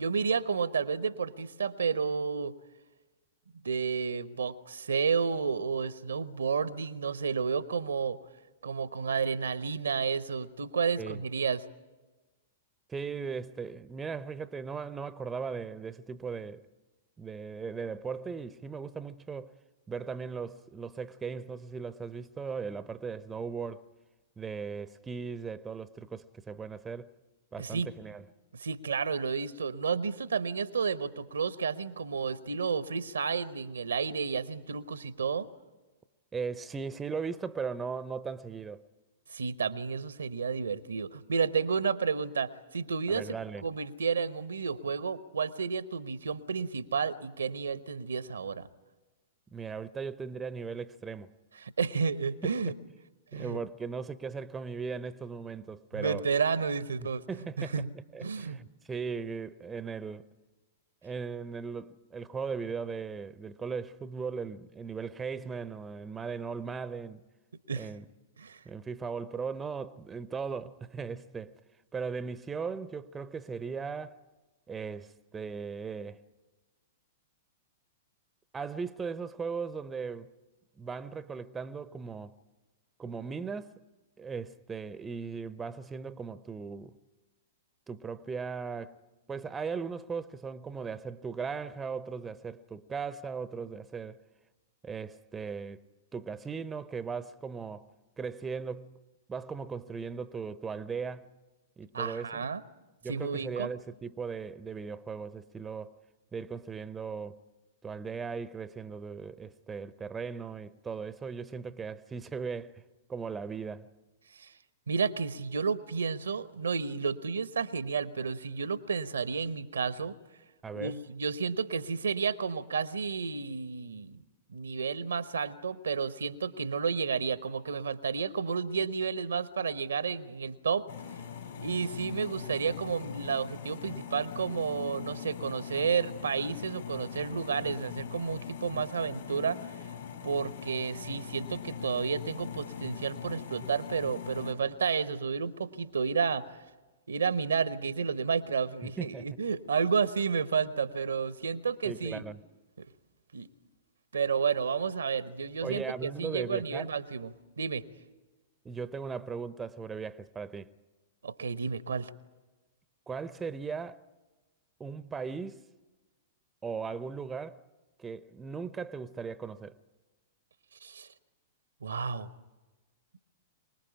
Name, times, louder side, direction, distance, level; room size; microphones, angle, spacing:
voice 1, 0.0-2.6 3.6-8.2 8.6-11.6 27.6-27.9 28.5-35.5 39.3-43.3 43.6-48.7 51.6-52.7 53.3-53.6 55.9-57.2 57.6-57.9 58.2-58.6 67.7-67.9 68.4-68.6 101.9-102.6 103.1-103.7 114.4-114.5 114.9-120.1 120.7-124.2 124.5-130.9 131.6-139.6 140.2-146.5 147.1-152.2 152.8-152.9 153.3-153.5 154.1-157.3 157.6-157.8 161.2-162.1 170.8-171.1 171.8-172.3, right 5 dB, 70° right, 1.0 m, -31 dB
voice 2, 12.9-16.7 17.2-19.5 19.9-23.9 24.4-27.1 27.5-28.2 36.3-38.8 43.1-43.7 49.5-51.3 52.4-52.7 53.3-56.3 57.0-57.8 58.1-60.3 61.0-67.2 67.8-68.0 68.6-71.5 71.9-74.2 74.7-76.2 78.5-80.3 80.8-82.4 83.0-83.8 84.2-87.0 87.9-89.0 89.3-94.2 94.8-95.8 96.1-99.0 99.3-101.3 101.8-102.5 103.0-106.0 106.3-107.4 107.8-112.8 113.1-113.9 120.6-121.0 148.8-149.2 151.8-152.4 155.6-156.9 158.6-160.7 163.1-164.0 164.8-165.6 166.6-167.6 168.0-169.8, right 5 dB, 15° right, 0.8 m, -38 dB
sound 1, 130.9-144.5, left 8 dB, 60° left, 4.6 m, -41 dB
25.0 x 20.0 x 9.9 m
figure-of-eight pair, 105°, 0 cm